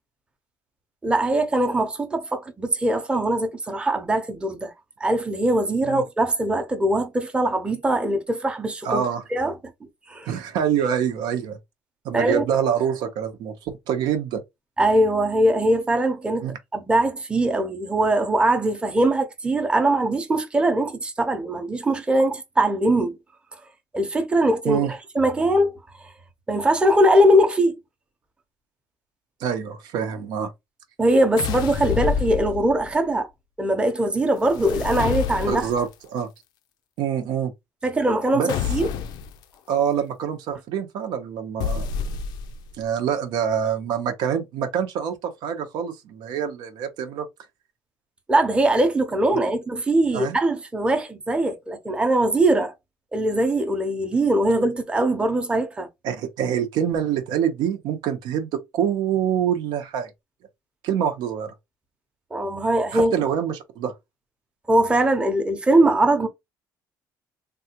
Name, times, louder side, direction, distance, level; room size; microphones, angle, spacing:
voice 1, 1.0-4.7 5.0-9.0 9.3-9.5 10.1-10.3 12.1-12.4 14.8-16.5 16.7-23.2 23.9-24.8 25.1-25.8 26.5-27.7 31.0-33.3 33.6-35.7 37.8-38.9 48.3-52.7 53.1-55.9 62.3-63.1 64.7-66.3, right 1 dB, 15° right, 0.7 m, -21 dB
voice 2, 8.8-9.2 10.3-11.6 12.0-14.4 16.4-16.5 24.6-24.9 29.4-30.5 35.5-36.3 37.0-37.5 38.3-38.5 38.8-38.9 39.7-41.9 42.8-47.3 50.1-50.4 56.0-60.1 60.8-61.5 62.9-63.9, right 8 dB, 85° right, 0.8 m, -25 dB
sound 1, 31.4-33.0 34.4-35.9 38.5-39.3 41.6-42.7, left 7 dB, 80° left, 0.4 m, -28 dB
3.3 x 2.3 x 2.8 m
cardioid pair, 130°, 7 cm